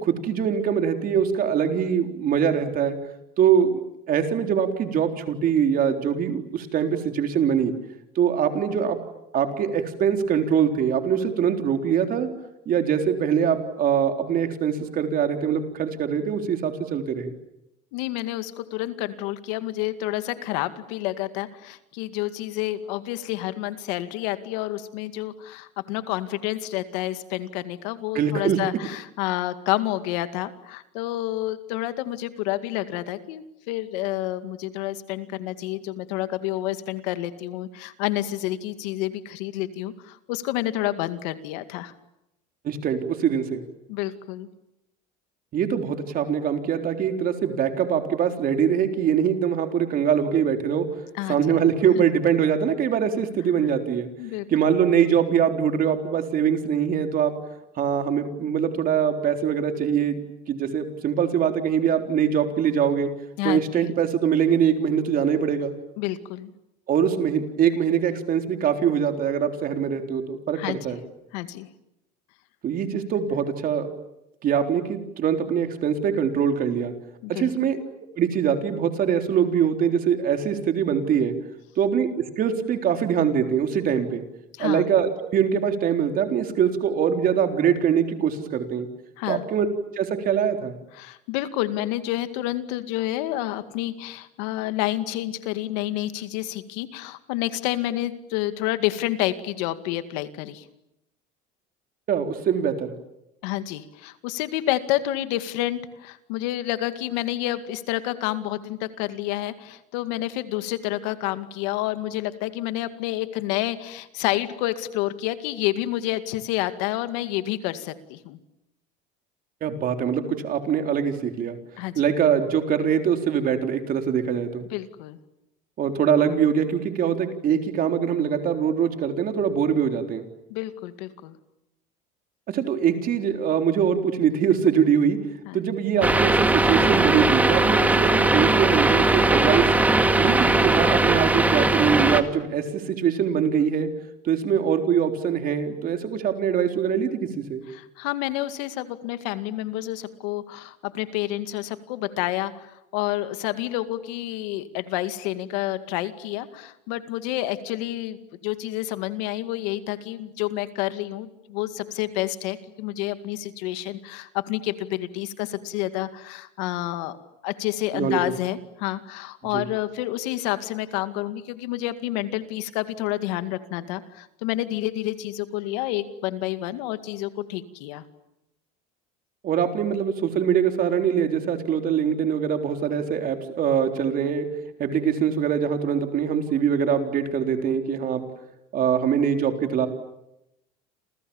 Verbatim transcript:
खुद की जो इनकम रहती है उसका अलग ही मज़ा रहता है। तो ऐसे में जब आपकी जॉब छूटी या जो भी उस टाइम पे सिचुएशन बनी, तो आपने जो आप आपके एक्सपेंस कंट्रोल थे, आपने उसे तुरंत रोक लिया था? या जैसे पहले आप अ, अपने एक्सपेंसेस करते आ रहे थे मतलब खर्च कर रहे थे, उसी हिसाब से चलते रहे? नहीं, मैंने उसको तुरंत कंट्रोल किया। मुझे थोड़ा-सा खराब भी लगा था कि जो चीज़ें ऑब्वियसली हर मंथ सैलरी आती है और उसमें जो अपना कॉन्फिडेंस रहता है स्पेंड करने का, वो बिल्कुल। थोड़ा-सा अ, कम हो गया था। तो थोड़ा तो मुझे बुरा भी लग रहा था कि फिर अ, मुझे थोड़ा स्पेंड करना चाहिए, जो मैं थोड़ा कभी ओवर स्पेंड कर लेती हूँ, अननेसेसरी की चीज़ें भी खरीद लेती हूँ, उसको मैंने थोड़ा बंद कर दिया था। इंस्टेंट उसी दिन से। बिल्कुल। ये तो बहुत अच्छा आपने काम किया ताकि एक तरह से बैकअप आपके पास रेडी रहे कि ये नहीं एकदम हाँ, पूरे कंगाल होके ही बैठे रहो। हाँ सामने जी। वाले के ऊपर डिपेंड हो जाता है ना, कई बार ऐसी स्थिति बन जाती है कि मान बिल्कुल। लो नई जॉब भी आप ढूँढ रहे हो, आपके पास सेविंग्स नहीं है तो आप हाँ, हमें मतलब थोड़ा पैसे वगैरह चाहिए कि जैसे सिंपल सी बात है कहीं भी आप नई जॉब के लिए जाओगे, तो हाँ जी। इंस्टेंट पैसे तो मिलेंगे नहीं, एक महीने तो जाना ही पड़ेगा। बिल्कुल। और उस मही एक महीने का एक्सपेंस भी काफ़ी हो जाता है अगर आप शहर में रहते हो तो, फ़र्क हाँ पड़ता जी। है। हाँ जी। तो ये चीज़ तो बहुत अच्छा किया आपने कि तुरंत अपने एक्सपेंस पे कंट्रोल कर लिया। अच्छा इसमें बिल्कुल। बड़ी चीज़ आती है, बहुत सारे ऐसे लोग भी होते हैं जैसे ऐसी स्थिति बनती है, तो अपनी स्किल्स पे काफ़ी ध्यान देते हैं उसी टाइम पे। अ, हाँ। लाइक अ, जब भी उनके पास टाइम मिलता है अपनी स्किल्स को और भी ज़्यादा अपग्रेड करने की कोशिश करते हैं। तो हाँ। आपके मन में कुछ ऐसा ख़्याल आया था? बिल्कुल, मैंने जो है तुरंत जो है अ, अपनी अ, लाइन चेंज करी, नई-नई चीज़ें सीखी और नेक्स्ट टाइम मैंने त थोड़ा डिफरेंट टाइप की जॉब भी अप्लाई करी। क्या उससे भी बेहतर? हाँ जी, उससे भी बेहतर थोड़ी डिफरेंट। मुझे लगा कि मैंने ये अब इस तरह का काम बहुत दिन तक कर लिया है, तो मैंने फिर दूसरे तरह का काम किया और मुझे लगता है कि मैंने अपने एक नए साइड को एक्सप्लोर किया कि ये भी मुझे अच्छे से आता है और मैं ये भी कर सकती हूँ। क्या बात है! मतलब कुछ आपने अलग ही सीख लिया। हाँ जी। लाइक अ, जो कर रहे थे उससे भी बेटर एक तरह से देखा जाए तो। बिल्कुल। और थोड़ा अलग भी हो गया क्योंकि क्या होता है कि एक ही काम अगर हम लगातार रोज़-रोज़ करते हैं ना, थोड़ा बोर भी हो जाते हैं। बिल्कुल, बिल्कुल। अच्छा तो एक चीज़ अ, मुझे और पूछनी थी उससे जुड़ी हुई, हाँ। तो जब ये आपकी ऐसी सिचुएशन बनी थी, तो आपने किसी को फ़ोन किया था मतलब कोई एडवाइस ली थी कि हाँ, अपने आप में क्या करूँ या जब ऐसी सिचुएशन बन गई है, तो इसमें और कोई ऑप्शन है, तो ऐसा कुछ आपने एडवाइस वगैरह ली थी किसी से? हाँ, मैंने उसे सब अपने फैमिली मेंबर्स और सबको, अपने पेरेंट्स और सबको बताया और सभी लोगों की एडवाइस लेने का ट्राई किया। बट मुझे एक्चुअली जो चीज़ें समझ में आई वो यही था कि जो मैं कर रही हूँ वो सबसे बेस्ट है, क्योंकि मुझे अपनी सिचुएशन, अपनी कैपेबिलिटीज़ का सबसे ज़्यादा अ, अच्छे से नॉलेज है। अंदाज़ है। हाँ, जी। और फिर उसी हिसाब से मैं काम करूँगी, क्योंकि मुझे अपनी मेंटल पीस का भी थोड़ा ध्यान रखना था। तो मैंने धीरे-धीरे चीज़ों को लिया एक वन बाय वन और चीज़ों को ठीक किया। और आपने मतलब सोशल मीडिया का सहारा नहीं लिया? जैसे आजकल होता है लिंक्डइन वगैरह बहुत सारे ऐसे ऐप्स अ, चल रहे हैं, एप्लीकेशंस वगैरह जहाँ तुरंत अपनी हम सीवी वगैरह अपडेट कर देते हैं कि हाँ, आप अ, हमें नई जॉब की तलाश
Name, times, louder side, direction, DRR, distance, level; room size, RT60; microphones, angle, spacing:
voice 1, 0.0-3.0 3.4-3.7 4.1-7.7 8.2-9.0 9.3-12.3 12.7-17.3 28.1-28.6 42.6-43.6 45.5-50.9 51.3-54.1 54.5-57.4 57.8-60.2 60.5-63.1 63.4-65.7 66.9-71.0 72.6-73.9 74.4-76.9 77.3-77.8 78.2-81.4 81.8-84.2 84.6-88.9 89.3-89.7 89.9-90.8 102.1-102.9 119.6-121.6 122.0-124.7 125.8-130.3 132.5-135.2 135.5-139.7 140.2-143.9 144.2-147.6 167.9-168.2 169.5-169.6 179.4-184.5 184.8-188.3 188.7-189.9, right 8 dB, 45° right, 5 dB, 4.0 m, -23 dB
voice 2, 17.9-41.9 43.9-44.5 51.1-51.4 54.2-54.4 63.4-63.8 66.0-66.5 70.6-70.8 71.3-71.7 77.2-77.5 84.6-84.9 89.2-89.5 90.9-100.6 103.4-118.4 121.8-121.9 124.7-125.2 130.5-131.4 135.5-135.6 147.7-167.1 167.4-178.0, left 15 dB, 85° left, 10 dB, 2.2 m, -29 dB
sound 1, 136.0-142.2, right 2 dB, 5° right, 2.0 m, -19 dB
29.5 x 28.0 x 7.2 m, 0.86 s
cardioid pair, 130°, 21 cm